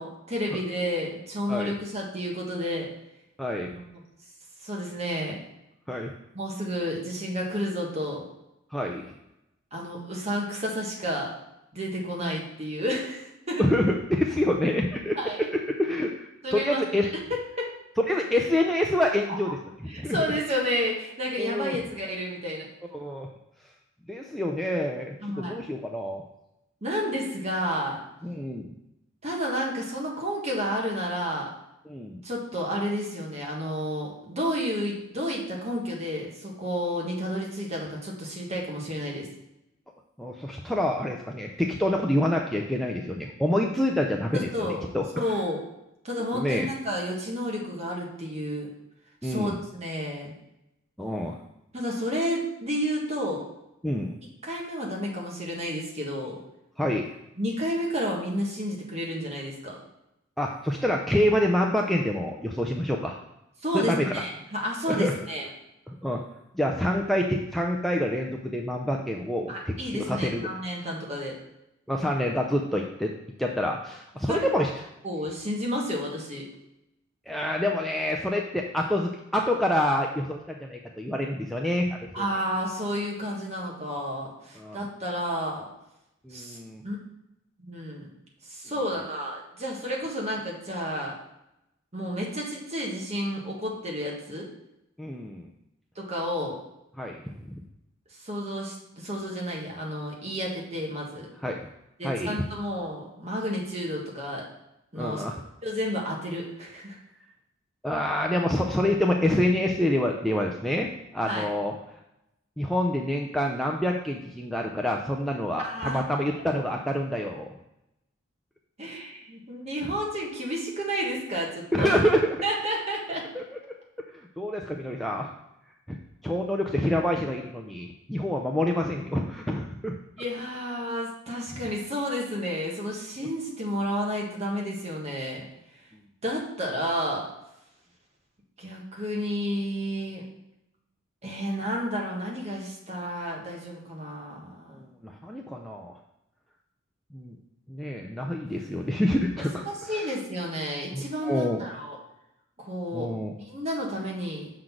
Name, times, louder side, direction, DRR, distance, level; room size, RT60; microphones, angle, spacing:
voice 1, 0.0-2.9 3.6-3.8 4.6-5.4 6.3-8.2 9.7-11.3 11.7-13.6 15.1-15.5 16.4-17.7 19.9-22.7 25.2-25.6 26.8-28.0 29.2-31.5 32.2-39.3 44.3-44.8 45.1-45.6 46.0-48.7 49.2-50.3 51.7-53.4 54.4-56.4 57.4-59.8 63.6-65.4 69.5-71.4 74.3-74.6 75.0-76.5 82.1-85.7 86.3-86.6 86.8-87.0 87.6-88.1 88.5-91.1 91.9-94.5 95.9-96.6 98.2-101.3 102.0-104.4 104.9-105.2 105.6-107.0 111.2-111.5 115.6-116.2 118.8-122.0 122.4-123.3 130.2-135.4 136.2-137.3 138.6-140.2 141.2-144.8 149.4-152.0 152.6-154.5, equal, 35° right, -2 dB, 1.6 m, -31 dB
voice 2, 3.4-3.7 5.9-6.1 8.7-9.1 12.2-12.3 13.6-15.2 15.5-17.1 18.1-19.6 19.8-20.3 21.4-21.8 22.9-23.3 24.1-26.2 28.2-28.7 31.9-32.2 40.2-45.1 46.3-46.7 49.2-49.6 51.0-51.4 53.8-54.2 56.8-57.1 60.4-63.2 63.7-64.2 64.9-65.2 65.9-66.2 66.5-70.4 71.9-73.1 73.4-74.7 77.3-82.2 84.6-84.8 86.2-86.8 95.0-95.5 97.0-97.6 101.4-101.6 102.0-102.4 104.9-105.4 107.8-111.7 112.6-117.5 121.7-122.4 123.3-123.4 124.4-125.3 125.9-126.0 126.2-130.0 144.7-145.9 147.1-147.4 147.7-150.1 150.9-151.6 152.9-153.3, left 1 dB, ahead, 0 dB, 0.4 m, -27 dB
6.4 x 3.9 x 6.0 m, 0.85 s
head